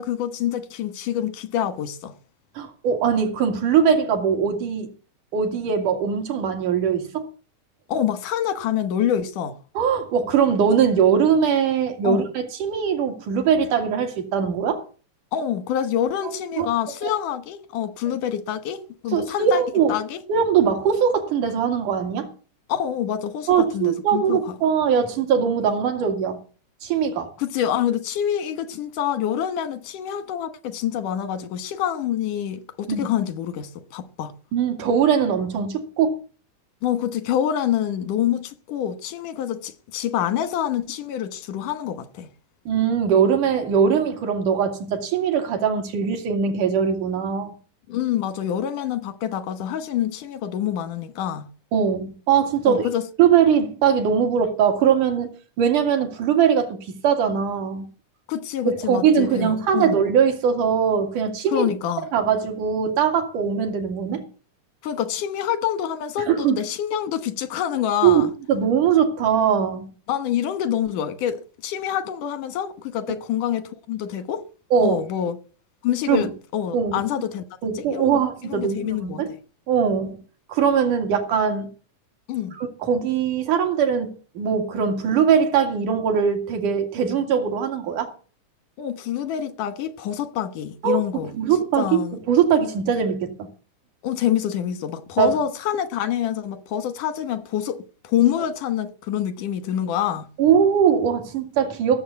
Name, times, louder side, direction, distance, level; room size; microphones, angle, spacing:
voice 1, 0.0-2.1 7.9-9.6 12.0-12.3 15.3-19.6 19.9-20.2 22.7-24.5 27.4-34.3 36.8-42.3 47.9-51.5 52.7-53.1 58.3-60.0 61.5-62.1 64.8-68.3 70.1-74.4 74.8-75.4 75.8-77.4 77.7-79.2 82.3-82.6 88.8-91.3 91.8-92.2 94.0-100.3, left 10 dB, 90° left, 2.8 m, -26 dB
voice 2, 2.6-4.9 5.3-7.2 9.8-14.8 16.6-16.7 17.0-17.1 19.1-20.0 20.3-22.3 23.5-26.4 26.8-27.3 32.9-33.0 34.5-36.2 42.7-47.5 51.7-52.8 53.2-55.3 55.6-56.8 57.0-57.9 58.6-61.7 62.1-64.2 66.3-66.6 68.0-69.9 74.7-75.0 76.1-76.3 76.7-77.0 77.6-79.3 79.7-80.2 80.5-81.7 82.6-88.1 90.8-91.0 91.4-93.5 95.2-95.4 100.4-102.0, right 7 dB, 85° right, 3.8 m, -21 dB
17.0 x 7.4 x 8.4 m
omnidirectional pair, 3.5 m